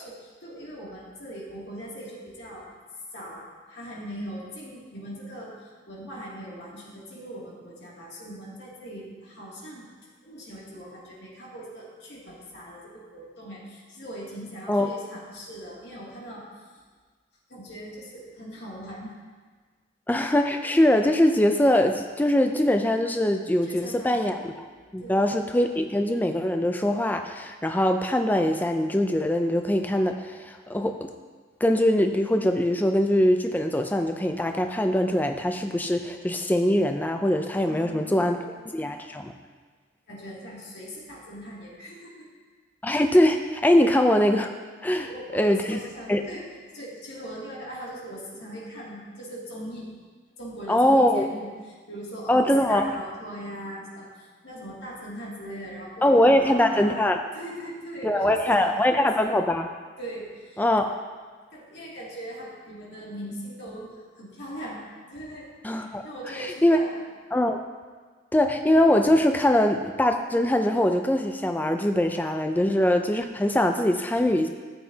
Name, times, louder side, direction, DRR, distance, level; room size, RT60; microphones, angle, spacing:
voice 1, 0.0-2.7 3.1-9.9 10.2-16.5 17.5-19.1 23.6-24.4 25.0-25.3 37.7-38.4 40.1-42.3 44.9-46.5 46.7-49.9 50.4-59.4 60.0-60.9 61.5-64.8 65.1-65.5 65.7-67.0, right 1 dB, 60° left, -5 dB, 2.5 m, -40 dB
voice 2, 20.1-24.7 24.9-30.2 30.5-31.1 31.6-38.4 38.7-39.3 42.8-44.5 44.8-45.1 45.3-45.8 46.1-46.2 50.7-51.3 52.3-52.8 56.0-57.2 58.0-59.7 60.6-60.9 65.6-66.1 66.6-66.8 67.3-67.6 68.3-74.5, left 1 dB, 10° left, 5 dB, 0.4 m, -22 dB
13.5 x 7.9 x 2.8 m, 1.5 s
head